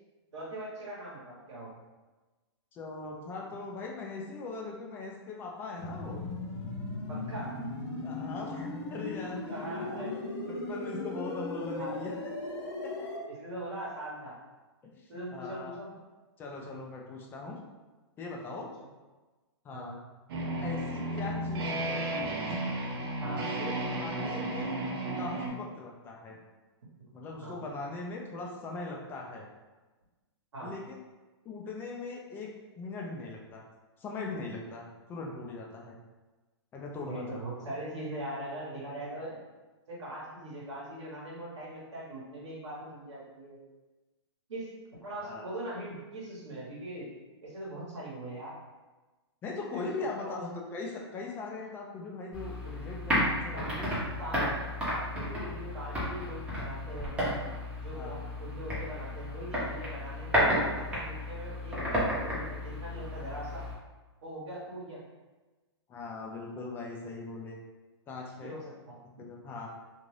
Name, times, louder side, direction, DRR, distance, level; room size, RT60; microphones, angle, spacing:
voice 1, 0.3-1.8 7.1-7.5 9.5-10.1 11.7-12.0 13.3-14.3 15.1-15.9 18.4-18.5 19.7-20.0 23.2-23.4 27.4-27.6 30.5-30.7 37.0-39.4 39.9-43.6 44.5-44.7 45.0-47.1 47.4-48.6 49.7-50.5 53.5-53.8 54.2-54.5 54.8-57.2 57.8-61.8 62.2-63.6 64.2-65.0 68.4-69.0, right 1 dB, 85° right, -6 dB, 1.2 m, -41 dB
voice 2, 2.7-6.2 8.0-10.2 10.5-12.3 12.8-13.0 14.8-15.8 16.4-17.6 18.2-18.7 19.6-20.0 20.6-22.1 23.3-24.7 25.2-26.4 27.1-29.5 30.6-31.0 31.4-33.6 34.0-36.0 36.7-37.4 45.2-45.5 49.4-54.0 57.9-58.2 65.9-67.6 68.1-68.6 69.2-69.7, left 3 dB, 15° left, -1 dB, 0.4 m, -40 dB
sound 1, 5.8-13.2, left 2 dB, 80° left, 0.8 m, -37 dB
sound 2, 20.3-25.5, right 1 dB, 55° right, 0.6 m, -33 dB
sound 3, 52.3-63.7, equal, 10° right, 0.8 m, -32 dB
2.6 x 2.5 x 3.2 m, 1.2 s
hypercardioid pair, 145°, 15 cm